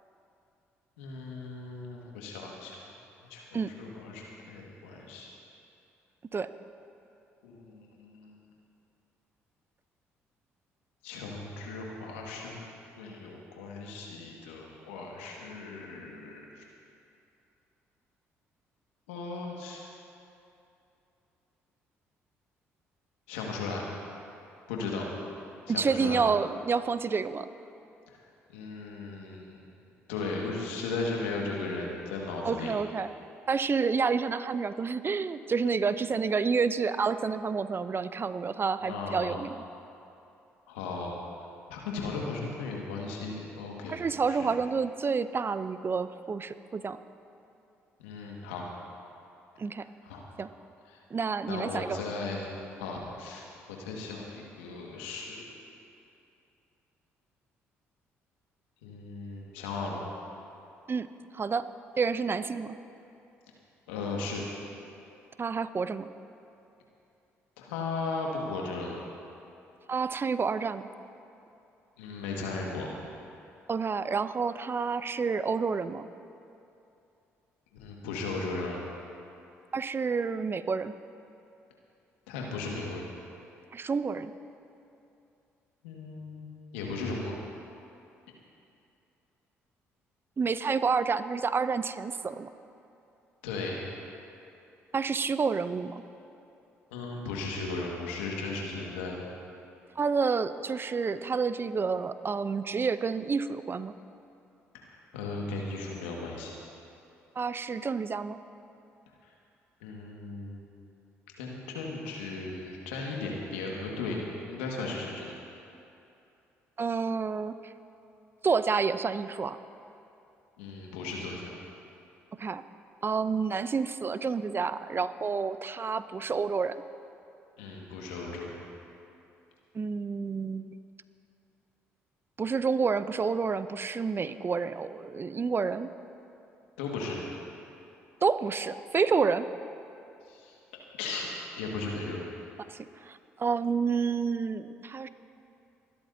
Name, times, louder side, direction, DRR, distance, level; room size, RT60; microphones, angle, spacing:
voice 1, 1.0-2.9 3.3-5.3 7.4-8.4 11.0-12.6 13.0-16.6 19.1-19.8 23.3-23.8 24.7-25.1 25.7-26.2 28.1-28.2 28.5-29.6 30.1-32.7 38.8-39.4 40.7-41.1 41.7-44.0 44.3-44.5 48.0-48.7 50.0-50.2 50.9-51.0 51.5-52.5 52.8-55.6 58.8-60.0 63.9-64.4 67.6-69.1 72.0-72.9 77.7-78.8 82.3-83.1 85.8-86.5 86.7-87.4 93.4-93.8 96.9-99.3 104.8-106.5 109.2-109.3 109.8-110.6 111.4-114.2 114.5-115.4 120.6-121.5 127.6-128.6 136.8-137.2 140.2-140.5 141.0-141.3 141.5-142.3, left 3 dB, 85° left, -1 dB, 1.8 m, -36 dB
voice 2, 25.7-27.5 32.4-33.1 33.5-39.5 43.9-47.0 49.6-49.9 50.4-50.5 51.1-52.0 60.9-61.1 61.3-61.6 62.0-62.8 65.4-66.1 69.9-70.8 73.7-76.1 79.7-80.9 83.7-84.3 90.4-92.5 94.9-96.0 100.0-103.9 107.4-108.4 116.8-117.7 118.4-119.6 122.4-122.6 123.0-126.8 129.7-130.7 132.4-135.9 138.2-139.5 142.7-145.1, right 5 dB, 35° right, 13 dB, 0.6 m, -29 dB
27.5 x 12.5 x 2.7 m, 2.8 s
hypercardioid pair, 50°, 6 cm